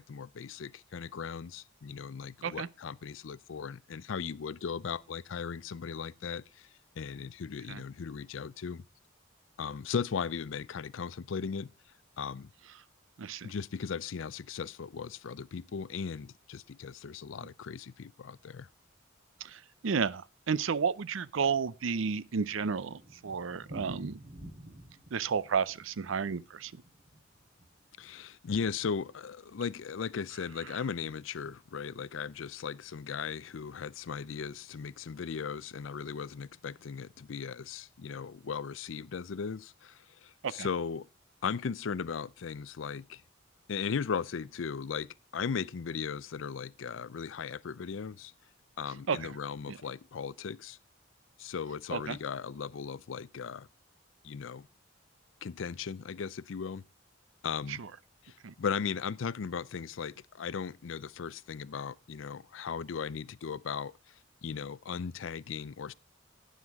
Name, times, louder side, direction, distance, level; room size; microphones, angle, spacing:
voice 1, 0.0-6.7 7.0-8.8 9.6-11.7 12.2-12.5 13.4-18.7 28.0-41.1 41.4-43.2 43.7-48.3 48.8-50.8 51.4-53.7 54.2-54.7 55.4-56.8 57.4-57.8 58.2-64.1 64.4-65.9, left 6 dB, 75° left, 0.5 m, -37 dB
voice 2, 13.2-13.5 19.4-20.2 20.5-24.2 25.1-26.7 40.4-40.7 49.1-49.2 49.7-49.8 51.9-52.2 58.4-58.5, right 6 dB, 80° right, 0.5 m, -32 dB
Thunder, 22.3-28.1 28.3-28.4 28.7-28.8 29.1-29.2 29.7-30.0, right 1 dB, 60° right, 4.1 m, -50 dB
12.0 x 9.5 x 3.5 m
head